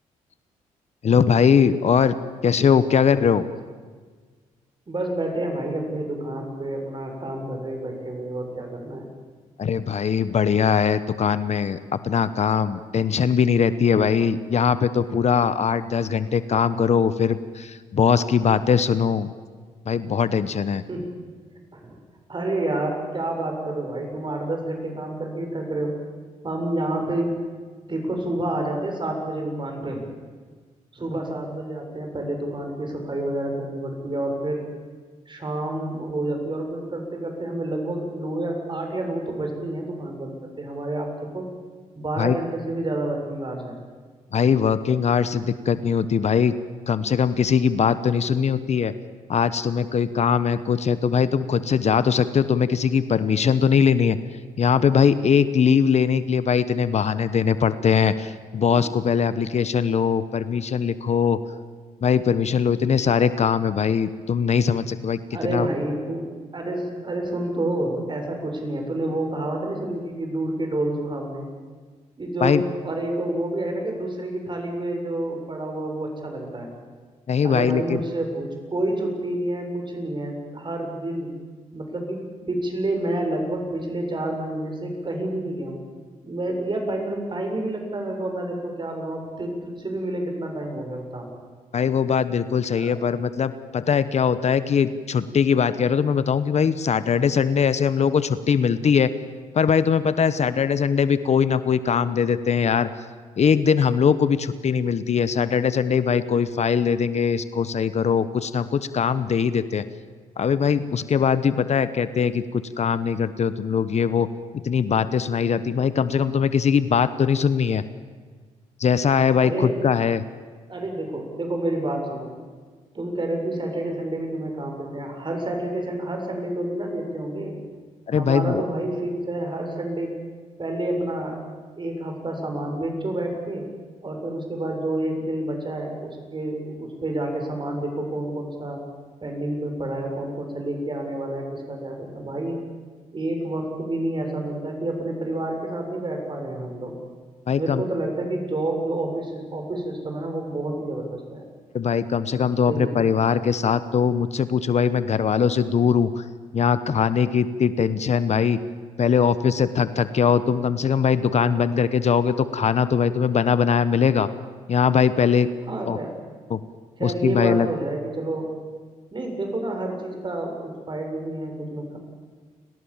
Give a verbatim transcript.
Hello भाई। और कैसे हो, क्या कर रहे हो? बस बैठे हैं भाई अपनी दुकान पे अपना काम कर रहे हैं बैठे हुए और क्या करना है। अरे भाई बढ़िया है, दुकान में अपना काम, टेंशन भी नहीं रहती है भाई। यहाँ पे तो पूरा आठ दस घंटे काम करो, फिर बॉस की बातें सुनो। भाई बहुत टेंशन है। अरे यार क्या बात कर रहे हो भाई, तुम आठ दस घंटे काम करके ही थक रहे हो। हम यहाँ पे देखो सुबह आ जाते हैं सात बजे दुकान पे। सुबह सात बजे आते हैं, पहले दुकान की सफाई वगैरह करनी पड़ती है और फिर शाम हो जाती है और फिर करते करते हमें लगभग नौ या आठ या नौ तो बजते ही हैं दुकान बंद करते हैं हमारे। आप देखो बारह भाई घंटे से भी ज्यादा वर्किंग आवर्स हैं। भाई वर्किंग आवर्स से दिक्कत नहीं होती भाई, कम से कम किसी की बात तो नहीं सुननी होती है। आज तुम्हें कोई काम है, कुछ है, तो भाई तुम खुद से जा तो सकते हो, तुम्हें किसी की परमिशन तो नहीं लेनी है। यहाँ पे भाई एक लीव लेने के लिए भाई इतने बहाने देने पड़ते हैं। बॉस को पहले एप्लीकेशन लो, परमिशन लिखो, भाई परमिशन लो, इतने सारे काम है भाई, तुम नहीं समझ सकते भाई अरे कितना। भाई तू अरे अरे सुन तो, ऐसा कुछ नहीं है। तूने वो कहावत नहीं सुनी थी कि दूर के ढोल सुहावने, कि जो। भाई और एक वो भी है ना कि दूसरे की थाली में जो पड़ा हुआ वो अच्छा लगता है। नहीं अगर भाई, भाई लेकिन मुझसे पूछ, कोई छुट्टी नहीं है, कुछ नहीं है। हर दिन मतलब कि पिछले मैं लगभग पिछले चार महीने से कहीं भी नहीं गया हूँ। मैं यार भाई टाइम ही नहीं लगता मेरे को। मैं तेरे को क्या बताऊँ, अब तेरे तुझसे भी मिले कितना टाइम हो गया बता। भाई वो बात बिल्कुल सही है, पर मतलब पता है क्या होता है कि छुट्टी की बात कर रहे हो तो मैं बताऊं कि भाई सैटरडे संडे ऐसे हम लोगों को छुट्टी मिलती है। पर भाई तुम्हें पता है सैटरडे संडे भी कोई ना कोई काम दे देते हैं यार। एक दिन हम लोगों को भी छुट्टी नहीं मिलती है सैटरडे संडे, भाई कोई फाइल दे देंगे, इसको सही करो, कुछ ना कुछ काम दे ही देते हैं। अभी भाई उसके बाद भी पता है कहते हैं कि कुछ काम नहीं करते हो तुम लोग, ये वो इतनी बातें सुनाई जाती। भाई कम से कम तुम्हें किसी की बात तो नहीं सुननी है, जैसा है भाई अरे खुद का है। अरे देखो देखो मेरी बात सुनो। तुम कह रहे हो कि सैटरडे संडे भी तुम्हें काम देते हैं, हर सैटरडे हर संडे तो नहीं ना देते होंगे। अरे भाई हमारा तो भाई फिक्स है हर संडे। पहले अपना एक हफ्ता सामान बेचो बैठ के, और फिर उसके बाद जो एक दिन बचा है उसके उस पे जाके सामान देखो कौन कौन सा पेंडिंग में पड़ा है, कौन कौन सा लेके आने वाला है, किसका क्या करना है। भाई एक वक्त भी नहीं ऐसा मिलता कि अपने परिवार के साथ नहीं बैठ पा रहे हैं हम लोग। भाई मेरे कम को तो लगता है कि जॉब जो ऑफिस ऑफिस सिस्टम है ना वो बहुत ही जबरदस्त है। भाई कम से कम तो अपने देखो परिवार के साथ तो मुझसे पूछो भाई, मैं घर वालों से दूर हूँ। यहाँ खाने की इतनी टेंशन भाई, पहले ऑफिस से थक थक के आओ, तुम कम से कम भाई दुकान बंद करके जाओगे तो खाना तो भाई तुम्हें बना बनाया मिलेगा। यहाँ भाई पहले हाँ ओ, खैर, ओ, खैर उसकी ये भाई बात अलग। तो है कि चलो, नहीं देखो ना हर चीज का कुछ फायदे भी हैं कुछ नुकसान।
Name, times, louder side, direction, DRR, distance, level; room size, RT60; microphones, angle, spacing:
voice 1, 1.0-2.2 2.4-3.4 9.6-11.8 12.0-19.3 19.9-20.8 42.2-42.4 44.3-46.5 46.9-48.9 49.3-54.2 54.6-61.4 62.0-65.7 72.4-72.6 77.3-78.0 91.7-99.1 99.5-102.9 103.4-109.8 110.4-114.3 114.5-117.8 118.8-120.2 128.1-128.6 147.5-147.8 151.7-156.3 156.5-158.6 159.0-164.3 164.7-165.5 165.8-166.0 166.5-166.6 167.0-167.7, left 7 dB, 50° left, 14 dB, 1.1 m, -21 dB
voice 2, 4.9-9.1 20.9-21.1 21.7-22.0 22.3-26.0 26.4-27.3 27.9-30.0 30.9-34.7 35.3-41.4 41.9-43.8 58.7-58.8 65.3-66.3 66.5-71.5 72.2-76.7 77.4-81.3 81.7-85.8 86.2-91.3 92.8-92.9 119.4-119.8 120.7-122.3 122.9-127.6 128.1-130.2 130.6-131.4 131.8-133.7 134.0-138.8 139.2-142.6 143.1-147.0 147.5-151.4 152.7-153.1 165.7-166.2 167.0-168.5 169.1-172.0, right 1 dB, 35° right, 3 dB, 7.3 m, -29 dB
29.5 x 19.0 x 7.4 m, 1.5 s
supercardioid pair, 65°, 14 cm